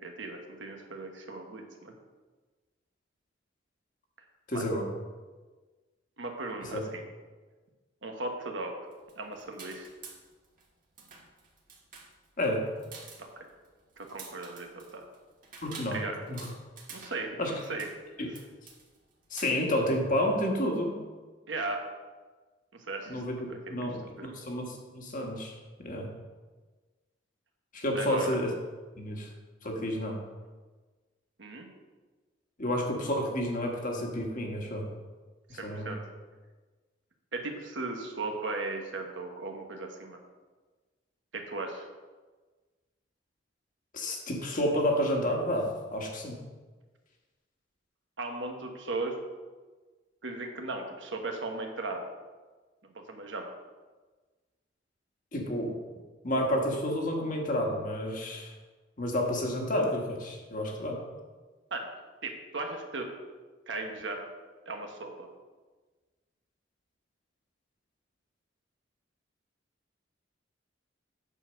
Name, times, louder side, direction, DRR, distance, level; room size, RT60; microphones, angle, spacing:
voice 1, 0.0-1.9 4.5-4.6 6.2-7.0 8.0-8.8 9.1-9.9 13.2-13.5 14.0-15.0 15.9-16.1 16.9-17.4 17.7-17.9 18.3-18.4 21.5-21.9 22.9-23.2 23.5-23.9 24.2-24.4 27.9-28.3 31.4-31.7 35.6-36.0 37.3-40.2 41.3-41.9 48.2-49.2 50.2-52.1 52.9-53.5 61.7-61.9 62.2-63.1 63.7-64.2 64.7-65.3, right 3 dB, 70° right, 3 dB, 1.2 m, -37 dB
voice 2, 4.5-4.8 6.7-6.8 12.4-12.6 15.6-16.0 16.3-16.5 17.4-17.5 18.2-18.3 19.3-20.9 23.1-26.1 27.7-28.5 29.0-29.3 29.6-30.2 32.6-34.8 35.5-35.9 43.9-46.4 55.3-55.7 56.2-58.5 59.0-61.0, left 1 dB, 45° left, 1 dB, 1.4 m, -30 dB
sound 1, 8.9-10.6 10.9-19.5, right 4 dB, 45° right, 1.8 m, -49 dB
8.7 x 4.5 x 6.3 m, 1.3 s
head